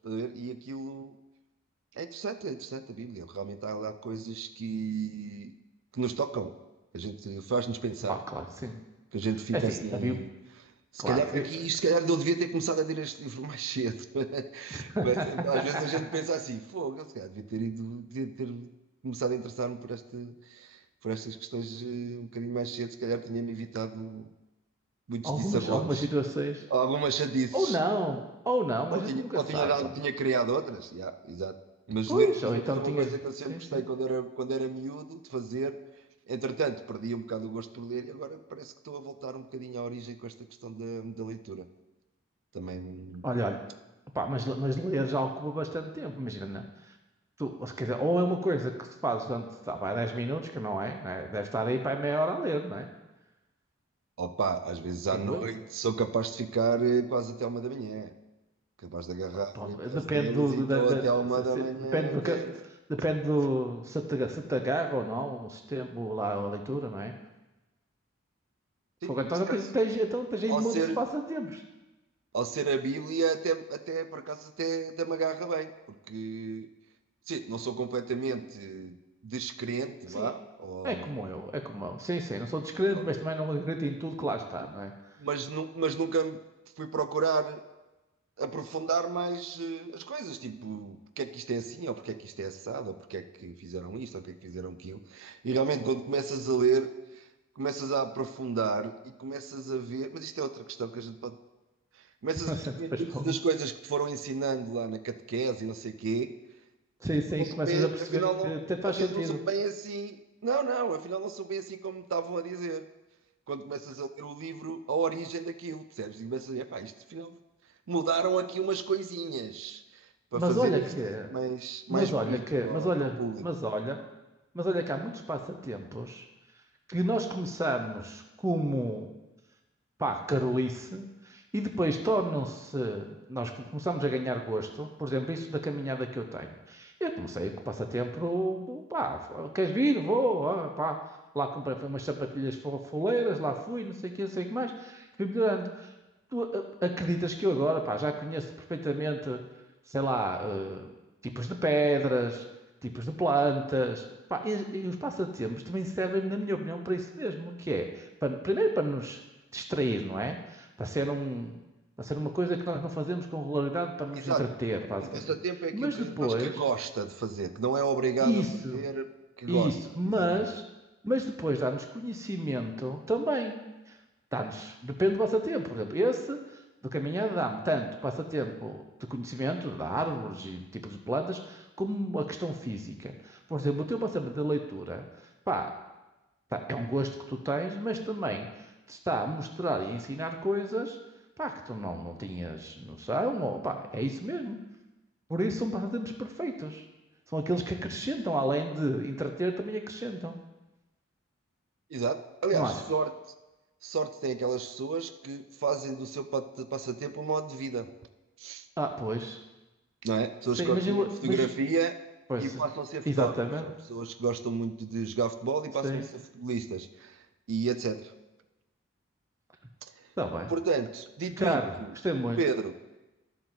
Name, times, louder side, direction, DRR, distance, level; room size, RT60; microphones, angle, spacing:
voice 1, 0.0-1.2 2.0-5.5 5.9-6.5 6.9-8.2 9.1-10.3 10.9-18.7 19.0-24.3 25.1-26.1 26.7-27.8 28.9-31.5 31.9-35.8 36.3-40.3 40.6-41.7 42.5-43.3 54.2-58.1 58.8-62.5 69.0-69.1 69.5-69.6 70.5-71.0 72.3-75.7 76.1-76.7 77.3-79.0 79.2-81.1 82.9-83.0 84.2-84.3 84.6-84.7 85.2-86.4 86.8-87.6 88.4-97.2 97.6-101.4 102.2-102.5 102.8-106.3 107.4-108.5 108.8-112.9 113.5-117.3 117.9-119.8 120.3-120.9 121.3-123.5 164.3-164.5 165.0-168.4 168.7-169.1 169.4-169.7 170.0-170.3 201.9-202.2 202.4-203.1 203.8-207.9 208.4-208.6 210.0-212.0 212.4-213.3 213.6-217.1 217.5-218.0 220.5-221.9 222.4-222.7, right 5 dB, 75° right, 10 dB, 0.4 m, -31 dB
voice 2, 8.1-8.8 9.5-10.1 11.0-11.5 14.9-15.3 15.5-15.6 25.2-26.6 27.5-29.7 32.1-33.1 33.5-33.8 43.2-43.6 44.1-46.6 47.4-52.9 55.2-55.5 59.5-61.0 61.4-62.5 62.9-67.1 69.0-71.6 80.1-80.3 80.8-84.9 102.5-102.6 102.9-103.3 107.0-109.4 120.3-121.3 121.9-123.2 123.4-124.0 124.5-126.2 126.9-129.1 130.0-141.0 141.3-145.9 146.3-149.4 149.9-150.9 151.2-152.5 152.8-159.2 159.5-161.6 162.0-165.3 165.7-166.6 168.2-168.8 169.5-170.6 171.0-173.6 174.3-176.4 176.9-178.8 179.1-185.0 185.5-185.7 186.5-191.0 191.4-194.6 195.3-196.8 197.3-200.4 202.5-202.7 208.8-209.4 210.6-211.5 212.3-212.6 213.1-213.7 215.8-216.0 220.2-220.5 221.4-221.7 222.0-222.4, right 1 dB, 15° right, 5 dB, 0.7 m, -31 dB
12.0 x 6.8 x 3.9 m, 1.0 s
head